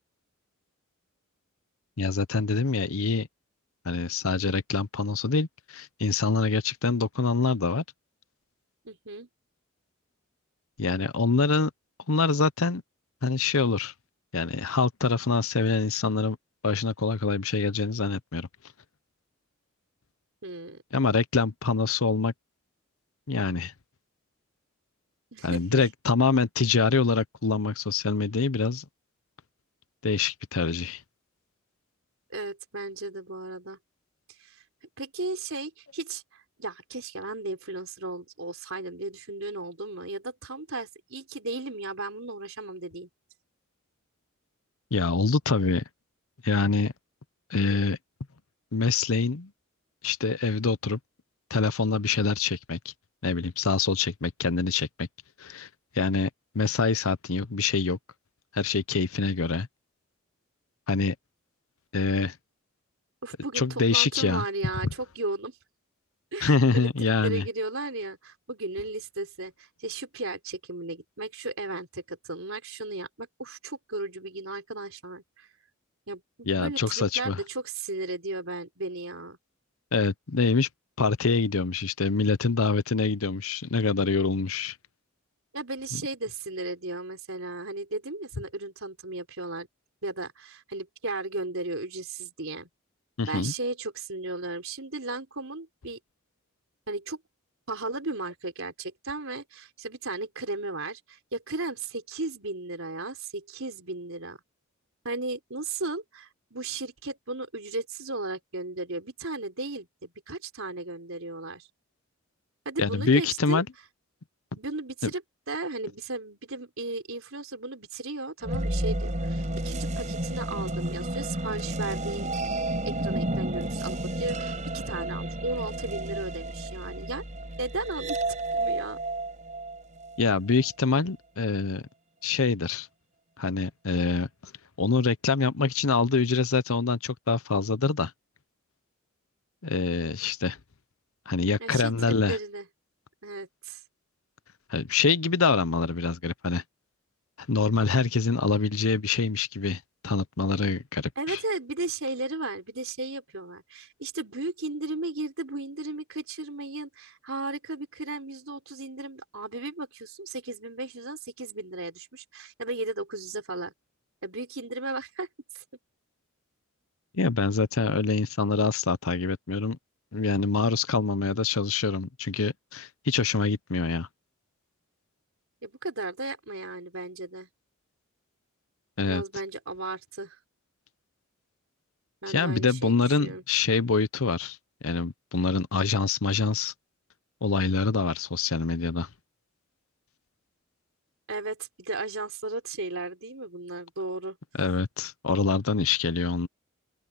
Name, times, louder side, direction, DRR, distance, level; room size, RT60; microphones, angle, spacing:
voice 1, 2.0-3.3 3.8-7.8 10.8-11.7 12.1-12.8 13.2-13.9 14.3-16.4 16.6-18.5 20.9-22.3 23.3-23.7 25.4-28.8 30.0-31.0 44.9-45.8 46.4-46.9 47.5-48.0 48.7-49.5 50.0-51.0 51.5-52.9 53.2-55.1 55.4-55.7 55.9-56.3 56.5-58.0 58.5-59.7 60.9-61.1 61.9-62.3 63.5-64.4 66.4-67.4 76.5-77.4 79.9-80.7 81.0-84.7 93.2-93.5 112.8-113.7 130.2-131.8 132.2-132.9 133.4-134.3 134.8-138.1 139.6-140.6 141.3-142.4 144.7-146.6 147.5-151.4 167.1-169.8 170.1-174.1 179.0-179.2 182.3-184.6 184.8-186.7 187.4-189.1 194.6-196.5, left 4 dB, 75° left, 0.8 m, -25 dB
voice 2, 8.8-9.3 20.4-20.8 25.3-25.9 32.3-33.8 34.4-34.6 35.0-43.1 63.2-65.6 66.3-75.5 76.1-79.4 85.5-89.7 90.0-92.7 93.3-96.0 96.9-97.2 97.7-104.4 105.0-111.7 112.7-113.6 114.5-115.2 115.5-122.3 122.9-127.2 127.6-129.0 141.6-142.7 143.2-143.8 151.2-163.7 164.2-165.3 165.5-165.6 175.6-177.5 179.1-180.4 182.2-183.4 191.3-194.4, right 2 dB, 65° right, 4.0 m, -35 dB
sound 1, 118.4-130.2, right 1 dB, 35° right, 5.1 m, -31 dB
open air
head